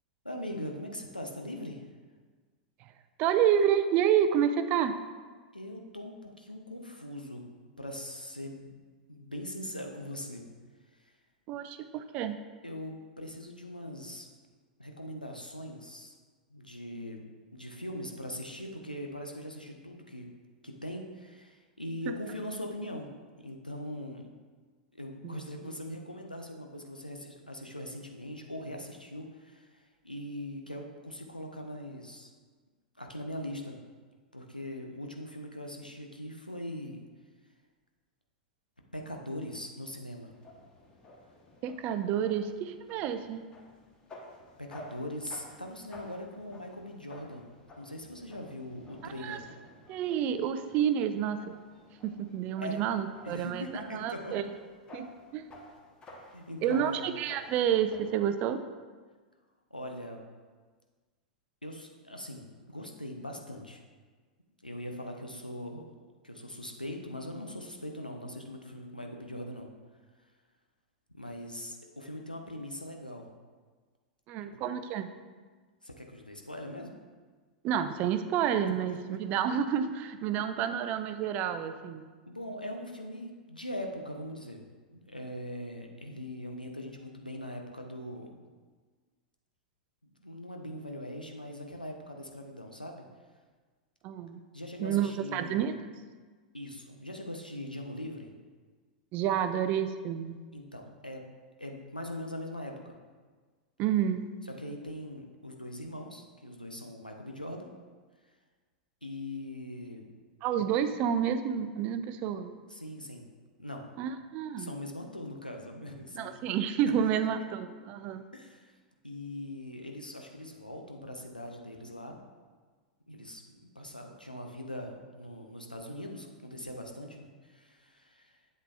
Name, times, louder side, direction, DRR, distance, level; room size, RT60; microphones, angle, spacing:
voice 1, 0.2-1.8 5.5-7.5 7.8-8.7 9.1-10.4 10.9-11.1 12.6-14.3 14.8-16.1 16.5-20.3 20.6-23.1 23.4-24.3 24.9-32.3 33.0-33.8 34.3-37.1 38.9-40.3 44.6-47.5 47.8-49.4 52.6-52.8 53.2-54.4 56.3-57.0 59.7-60.2 61.6-63.8 64.6-65.8 66.2-69.7 71.1-73.3 74.4-74.6 75.8-76.9 78.7-79.2 82.2-84.6 84.9-88.4 90.2-93.1 94.5-95.7 96.5-98.3 100.5-101.3 101.6-103.0 104.4-107.7 109.0-110.1 112.7-113.2 113.6-113.9 114.6-116.3 116.8-117.4 118.3-118.7 119.0-122.2 123.1-128.4, left 1 dB, 90° left, 2 dB, 0.8 m, -41 dB
voice 2, 3.2-5.0 11.5-12.4 22.1-22.2 25.2-25.4 41.6-43.4 49.0-49.4 49.9-51.5 52.0-54.4 54.9-55.5 56.6-58.6 74.3-75.1 77.6-82.1 94.0-94.4 94.8-95.7 99.1-100.4 103.8-104.3 110.4-112.5 114.0-114.7 116.1-118.2, right 9 dB, 35° right, 10 dB, 0.4 m, -29 dB
sound 1, 40.3-58.2, left 2 dB, 20° left, 1.1 m, -53 dB
7.9 x 7.8 x 2.4 m, 1.4 s
figure-of-eight pair, 95°, 5 cm